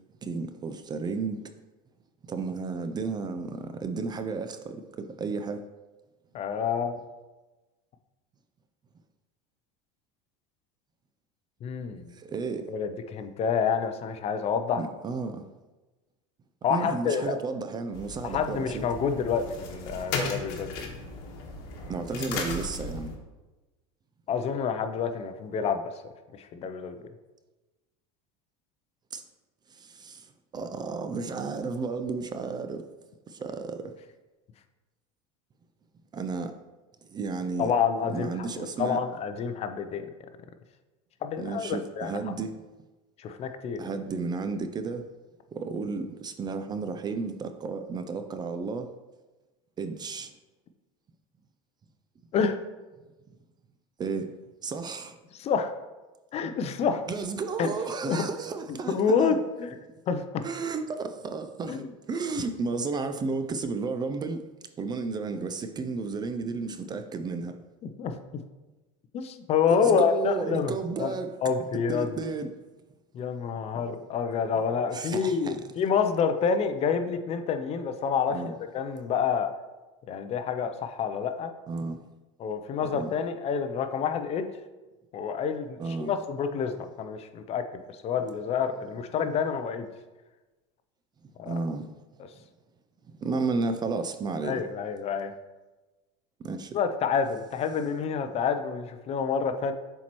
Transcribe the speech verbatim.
كينج اوف ذا رينج. طب ما ادينا ادينا حاجة يا اخي، طيب كده اي حاجة. آه. امم ايه؟ ولا اديك هنتايه يعني، بس انا مش عايز اوضح. اه هو لا حد مش حاجة توضح يعني، مساعدة كده حد مش بسيطة. موجود دلوقتي في اللعبه بالذات دي. معتزل ولا لسه يعني؟ اظن لحد دلوقتي انه يكون بيلعب بس مش في الدبليو دبليو. اه مش عارف برضه، مش عارف مش عارف انا يعني. طبعا ما قديم عنديش حب... اسماء. طبعا قديم حبتين يعني، مش مش حبتين قوي ماشي، بس يعني ح- هدي شفناه كتير. هدي من عندي كده واقول بسم الله الرحمن الرحيم، نتوكل نتوكل على الله. ايدج. ايه صح. صح. صح. ليتس جو. وات. ما اصل انا عارف ان هو كسب اللي هو الرامبل والماني ان ذا بانك، بس الكينج اوف ذا رينج دي اللي مش متاكد منها. هو ليتس هو لا جو لا كم لا باك اتنين ابيض. اتنين. يا نهار ابيض. هو انا في في مصدر تاني جايب لي اتنين تانيين، بس انا معرفش اه اذا كان بقى يعني دي حاجه صح ولا لا. اه هو في مصدر اه تاني قايل رقم واحد ايدج، وقايل اه شيماس وبروك ليزنر، فانا مش متاكد، بس هو اللي ظهر المشترك دايما هو ايدج. اه بس ما من خلاص ما علينا. ايوه ايوه ايوه. ماشي. دلوقتي تعادل، تحب ننهيها تعادل ونشوف لنا مره تانيه؟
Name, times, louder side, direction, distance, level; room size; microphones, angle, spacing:
voice 1, 0.2-1.4 2.3-5.6 12.1-12.7 14.8-15.5 16.7-18.8 21.9-23.1 29.1-29.2 29.7-30.3 30.5-32.9 33.3-33.9 36.1-36.6 37.1-37.7 38.1-39.0 41.4-42.6 43.8-45.1 45.5-48.9 49.8-50.3 54.0-54.3 54.6-55.2 57.1-59.4 60.4-64.5 64.8-67.6 69.7-71.4 71.9-72.5 73.7-73.8 74.9-75.7 78.3-78.5 81.7-82.1 82.9-83.1 85.8-86.1 91.5-91.9 93.2-94.6 96.4-96.8, right 4 dB, 25° right, 0.4 m, -33 dB
voice 2, 6.3-6.9 11.6-12.1 12.7-14.9 16.6-17.3 18.3-19.4 19.7-20.9 24.3-25.8 26.4-27.0 37.6-40.1 41.2-42.3 43.2-43.8 52.3-52.6 55.4-55.7 56.3-57.0 57.6-57.7 58.0-58.2 58.9-59.8 60.1-60.4 61.7-61.9 67.8-68.2 69.1-70.7 71.0-71.1 71.4-72.1 73.1-79.5 80.1-81.5 82.4-84.5 85.1-89.9 91.4-91.5 94.4-95.3 96.7-99.7, left 6 dB, 35° left, 0.5 m, -28 dB
Iwans Neighbour Pica Pica, 17.9-23.2, left 3 dB, 65° left, 1.3 m, -36 dB
7.1 x 4.5 x 3.0 m
supercardioid pair, 115°, 17 cm